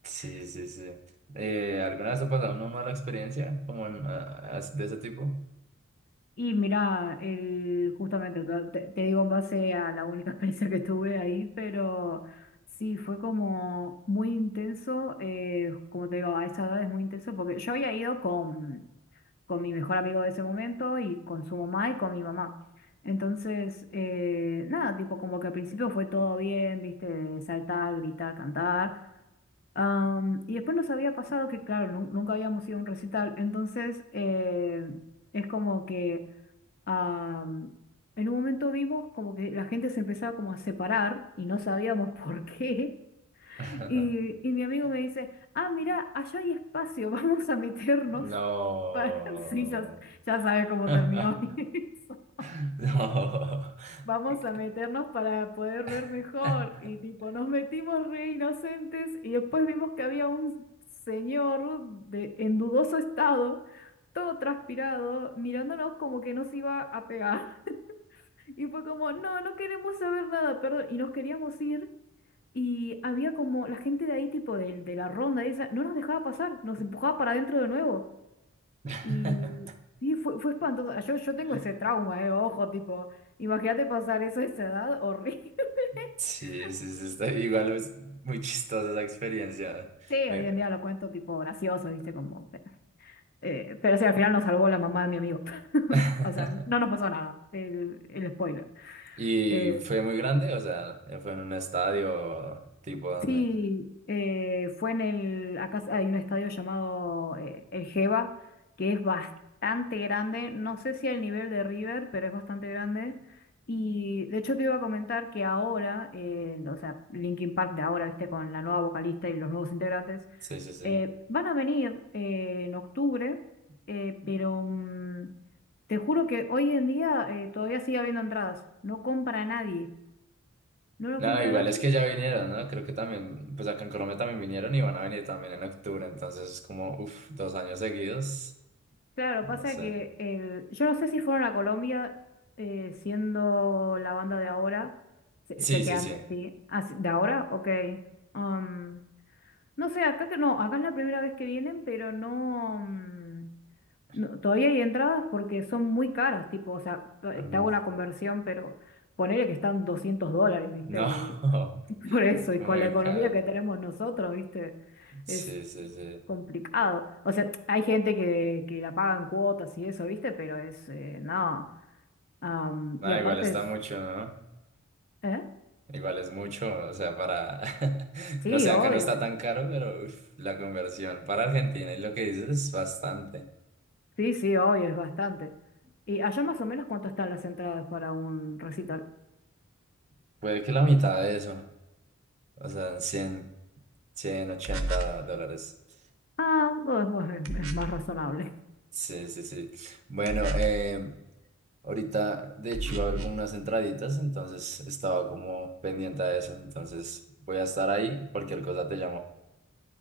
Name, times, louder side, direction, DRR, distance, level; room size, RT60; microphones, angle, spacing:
voice 1, 0.0-1.0 1.3-5.4 43.6-44.0 48.2-50.0 50.9-51.3 52.4-54.1 55.9-56.6 78.8-79.7 81.5-81.6 86.2-90.4 95.9-96.7 99.2-103.4 120.5-120.9 124.2-124.3 131.2-138.5 139.4-139.9 145.6-146.2 154.1-154.2 157.3-157.7 160.9-161.8 162.6-163.3 165.1-166.2 173.0-174.3 175.9-183.5 190.4-191.7 192.6-193.4 194.2-195.7 198.9-201.2 201.8-207.2 207.5-209.2, right 3 dB, 30° right, 7 dB, 0.6 m, -31 dB
voice 2, 6.4-12.4 12.8-18.8 19.5-22.5 23.0-29.0 29.8-35.0 35.3-36.2 36.9-37.7 38.2-42.9 43.4-45.3 45.5-48.3 48.9-51.9 54.1-60.5 61.1-67.8 68.6-71.9 72.5-78.0 79.0-79.7 80.0-83.1 83.4-86.1 86.4-86.7 90.1-92.5 93.0-93.1 93.4-99.2 99.5-99.8 103.3-108.3 108.8-109.3 109.6-113.1 113.7-120.2 120.8-123.4 123.9-125.3 125.9-129.9 131.0-131.7 139.2-142.1 142.6-144.9 145.7-148.0 148.3-149.0 149.8-153.5 154.1-158.7 159.2-161.3 162.0-164.7 165.0-165.5 166.3-171.6 172.4-173.6 175.2-175.4 178.4-179.2 184.2-185.5 186.1-189.0 196.4-198.5, left 3 dB, 45° left, 8 dB, 0.5 m, -30 dB
sound 1, 194.6-195.2 197.5-198.0 200.3-200.9 202.7-203.5, right 2 dB, 75° right, 0.6 m, -32 dB
9.9 x 4.2 x 3.6 m, 0.93 s
head